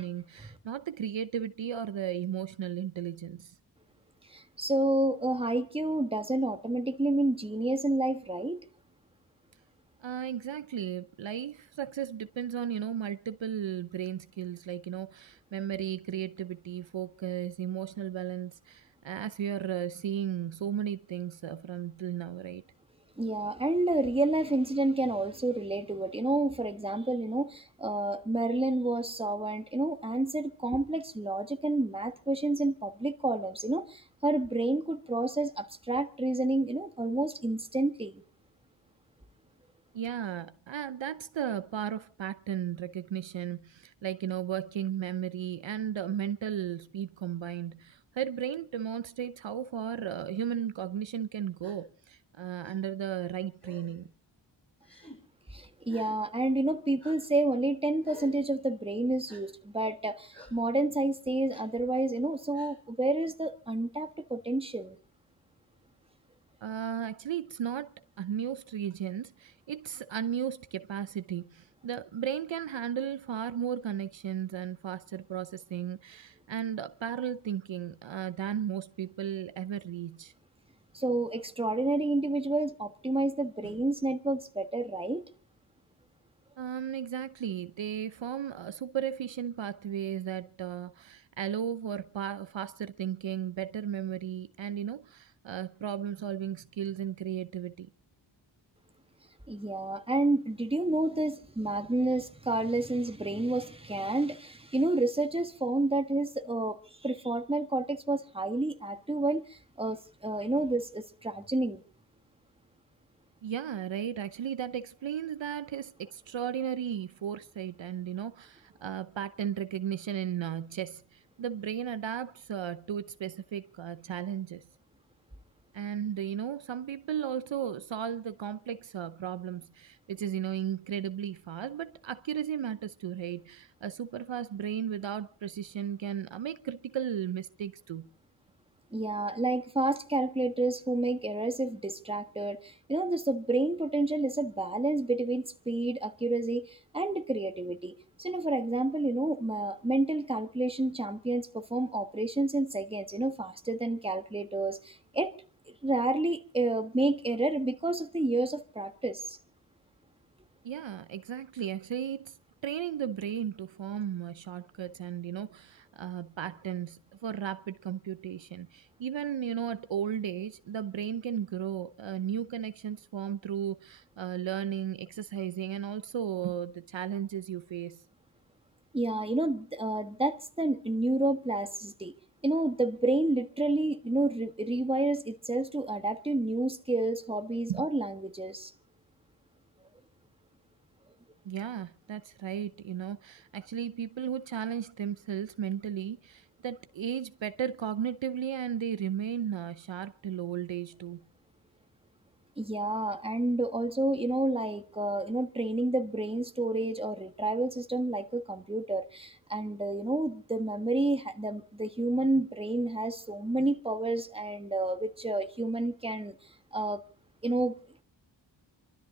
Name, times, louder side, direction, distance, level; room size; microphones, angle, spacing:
voice 1, 0.0-3.5 10.0-22.6 39.9-54.1 66.6-80.3 86.6-97.9 113.4-124.6 125.7-138.1 160.6-162.3 162.6-178.0 187.7-187.8 191.4-201.2, right 9 dB, 70° right, 0.8 m, -35 dB
voice 2, 4.3-8.6 23.2-38.2 55.5-65.0 80.9-85.2 99.5-111.8 138.9-155.3 155.8-159.4 178.9-182.1 182.4-188.7 202.6-216.3 216.7-217.0 217.4-217.8, right 2 dB, 10° right, 1.4 m, -30 dB
Gasp, 51.6-51.8 52.6-52.8 53.6-54.0 54.8-55.2 55.9-56.2 57.0-57.2 58.0-58.4 59.3-59.4 60.3-60.5 61.5-61.6 62.5-62.8, equal, 10° left, 7.7 m, -49 dB
27.0 x 13.0 x 3.8 m
cardioid pair, 65°, 47 cm